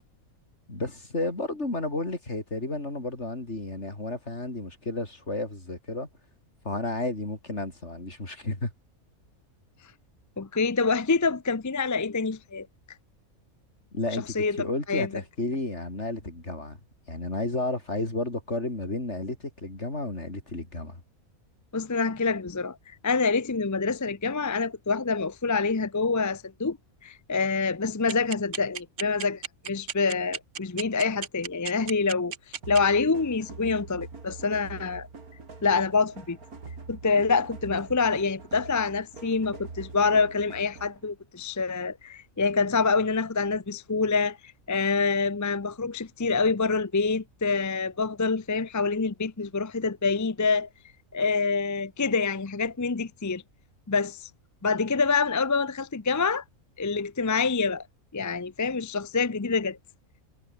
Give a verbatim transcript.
بس برضو ما انا بقول لك، هي تقريبا انا برضو عندي، يعني هو انا فعلا عندي مشكله شويه في الذاكره، فانا عادي ممكن انسى، ما عنديش مشكله. اوكي، طب واحكي، طب كان في نقلة ايه تاني في حياتك؟ لا انت كنتي شخصيتك في قلتي حياتك؟ هتحكي لي عن نقله الجامعه، يعني انا عايز اعرف، عايز برضو اقارن ما بين نقلتك للجامعه ونقلتي للجامعه. بص انا هحكي لك بسرعه. انا قريتي من المدرسه للجامعه، انا كنت واحده مقفول عليها جوه صندوق. آه بس بمزاجها، صدقني بمزاجها، مش ب... مش بايد اي حد تاني. يعني أنا اهلي لو لو عليهم يسيبوني انطلق، بس انا لا، انا بقعد في البيت. كنت لا كنت مقفوله على، يعني كنت قافله على نفسي، ما كنتش بعرف اكلم اي حد، ما كنتش آه، يعني كان صعب قوي ان انا اخد على الناس بسهوله. آه ما بخرجش كتير قوي بره البيت، آه بفضل فاهم حوالين البيت، مش بروح حتت بعيده. آه كده يعني، حاجات من دي كتير. بس بعد كده بقى، من اول بقى ما دخلت الجامعه، الاجتماعيه بقى، يعني فاهم الشخصيه الجديده جت.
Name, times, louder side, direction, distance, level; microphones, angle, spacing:
voice 1, 0.7-6.1 6.6-8.7 13.9-16.8 17.1-21.0, left 2 dB, 50° left, 5.1 m, -32 dB
voice 2, 10.4-12.7 14.3-15.1 21.7-26.8 27.0-32.3 32.7-35.1 35.6-36.4 36.9-50.7 51.1-53.4 53.9-54.3 54.6-56.4 56.8-57.9 58.1-59.8, left 4 dB, 25° left, 0.4 m, -26 dB
sound 1, 28.1-32.8, right 8 dB, 60° right, 1.4 m, -33 dB
sound 2, 32.6-41.1, right 4 dB, 90° right, 3.5 m, -44 dB
omnidirectional pair, 1.5 m